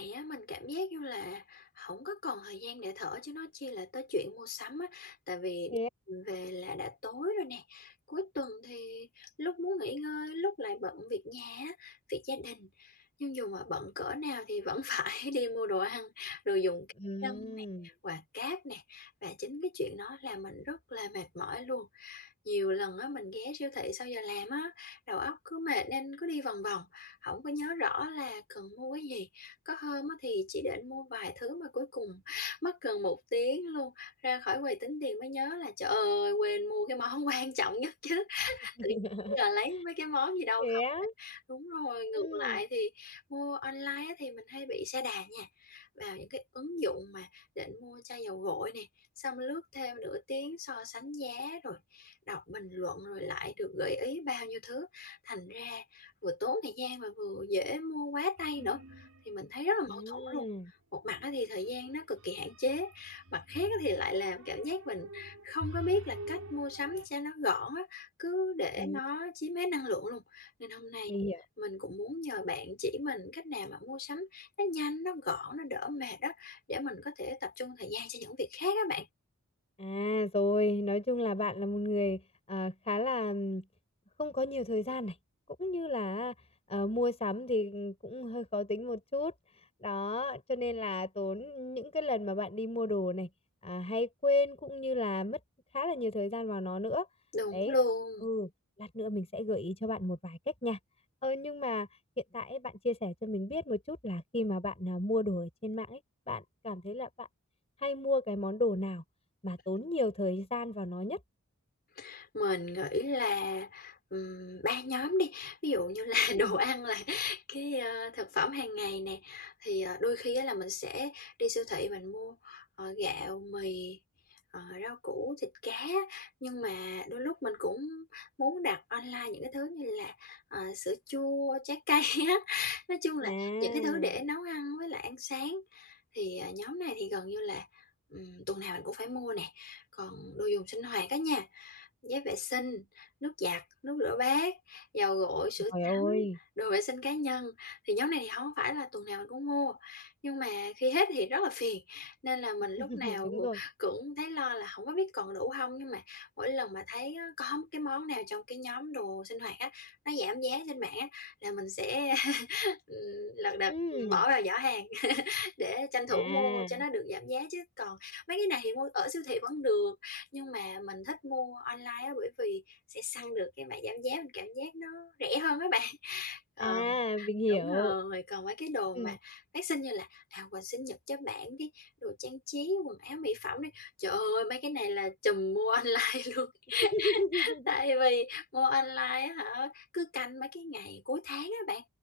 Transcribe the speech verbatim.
Thì á, mình cảm giác như là hổng có còn thời gian để thở chứ nói chi là tới chuyện mua sắm á. Tại vì Thế về là đã tối rồi nè, cuối tuần thì lúc muốn nghỉ ngơi, lúc lại bận việc nhà á, việc gia đình, nhưng dù mà bận cỡ nào thì vẫn phải đi mua đồ ăn, đồ dùng cá nhân nè, Ừm. quà cáp nè, và chính cái chuyện đó làm mình rất là mệt mỏi luôn. Nhiều lần á, mình ghé siêu thị sau giờ làm á, đầu óc cứ mệt nên cứ đi vòng vòng, hổng có nhớ rõ là cần mua cái gì. Có hôm á, thì chỉ định mua vài thứ mà cuối cùng mất gần một tiếng luôn, ra khỏi quầy tính tiền mới nhớ là "Trời ơi, quên mua cái món quan trọng nhất chứ!" Tự giờ lấy mấy cái món gì đâu Thế không á? à. Đúng rồi, ngược Ừm. lại thì mua online á, thì mình hay bị sa đà nha, vào những cái ứng dụng mà định mua chai dầu gội nè, xong lướt thêm nửa tiếng so sánh giá, rồi đọc bình luận, rồi lại được gợi ý bao nhiêu thứ, thành ra vừa tốn thời gian mà vừa dễ mua quá tay nữa, thì mình thấy rất là mâu thuẫn luôn. Ừm. Một mặt á, thì thời gian nó cực kỳ hạn chế, mặt khác á, thì lại làm cảm giác mình không có biết là cách mua sắm cho nó gọn á, cứ để Ừm. nó chiếm hết năng lượng luôn. Nên hôm nay Mình hiểu. mình cũng muốn nhờ bạn chỉ mình cách nào mà mua sắm nó nhanh, nó gọn, nó đỡ mệt á, để mình có thể tập trung thời gian cho những việc khác á bạn. À, rồi, nói chung là bạn là một người, ờ, khá là không có nhiều thời gian này, cũng như là á, ờ, mua sắm thì cũng hơi khó tính một chút. Đó, cho nên là tốn những cái lần mà bạn đi mua đồ này, à, hay quên cũng như là mất khá là nhiều thời gian vào nó nữa. Đúng Đấy, luôn. ừ, lát nữa mình sẽ gợi ý cho bạn một vài cách nha. Ờ, nhưng mà hiện tại ấy, bạn chia sẻ cho mình biết một chút là khi mà bạn, à, mua đồ ở trên mạng ấy, bạn cảm thấy là bạn hay mua cái món đồ nào mà tốn nhiều thời gian vào nó nhất? Mình nghĩ là, ừm, ba nhóm đi, ví dụ như là đồ Ừm. ăn là cái, ơ, thực phẩm hàng ngày nè, thì, ờ, đôi khi á là mình sẽ đi siêu thị mình mua, ờ, gạo, mì, ờ, rau củ, thịt cá. Nhưng mà đôi lúc mình cũng muốn đặt online những cái thứ như là, ờ, sữa chua, trái cây á, nói chung là những cái thứ để À. nấu ăn với lại ăn sáng. Thì, à, nhóm này thì gần như là, ừm, tuần nào mình cũng phải mua nè. Còn đồ dùng sinh hoạt á nha, giấy vệ sinh, nước giặt, nước rửa bát, dầu gội, sữa Trời tắm, ơi! đồ vệ sinh cá nhân, thì nhóm này thì hông phải là tuần nào mình cũng mua, nhưng mà khi hết thì rất là phiền, nên là mình lúc nào Đúng rồi. cũng thấy lo là hổng có biết còn đủ hông. Nhưng mà mỗi lần mà thấy á, có cái món nào trong cái nhóm đồ sinh hoạt á, nó giảm giá trên mạng á, là mình sẽ, ừm, lật đật, ừm, Ừm. bỏ vào giỏ hàng để tranh thủ mua cho À. nó được giảm giá chứ. Còn mấy cái này thì mua ở siêu thị vẫn được, nhưng mà mình thích mua online á, bởi vì sẽ săn được cái mã giảm giá, mình cảm giác nó rẻ hơn á bạn. Ờ, À, mình đúng hiểu. rồi, còn mấy cái đồ mà Ừm. phát sinh như là, à, quà sinh nhật cho bạn đi, đồ trang trí, quần áo, mỹ phẩm đi, trời ơi, mấy cái này là trùm mua online luôn. Tại vì mua online á hả, cứ canh mấy cái ngày cuối tháng á bạn.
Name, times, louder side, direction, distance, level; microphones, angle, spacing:
voice 1, 0.0-5.8 6.1-12.9 13.2-16.9 17.2-17.7 18.0-39.0 39.3-40.8 41.2-48.9 49.2-60.5 60.9-71.1 71.6-79.1 97.3-98.3 112.0-124.0 124.5-137.7 138.1-146.3 146.6-172.6 172.9-191.8, left 3 dB, 45° left, 4.2 m, -35 dB
voice 2, 17.0-17.9 38.9-39.3 40.6-41.1 42.1-42.6 59.9-60.7 68.8-69.0 71.1-71.4 79.8-82.2 82.5-83.6 84.2-85.2 85.6-86.3 86.7-89.3 89.8-93.3 93.6-95.4 95.7-97.1 97.5-97.7 98.2-98.5 98.8-100.8 101.2-101.9 102.3-106.0 106.3-107.3 107.8-109.0 109.4-111.2 116.4-116.5 133.2-134.1 145.7-146.4 152.8-153.6 163.7-164.2 166.1-166.8 176.6-177.9 179.0-179.2 186.9-187.7, left 2 dB, 30° left, 5.3 m, -33 dB
sound 1, 58.4-59.4 59.7-60.3 61.1-67.1, right 1 dB, 90° right, 6.1 m, -47 dB
head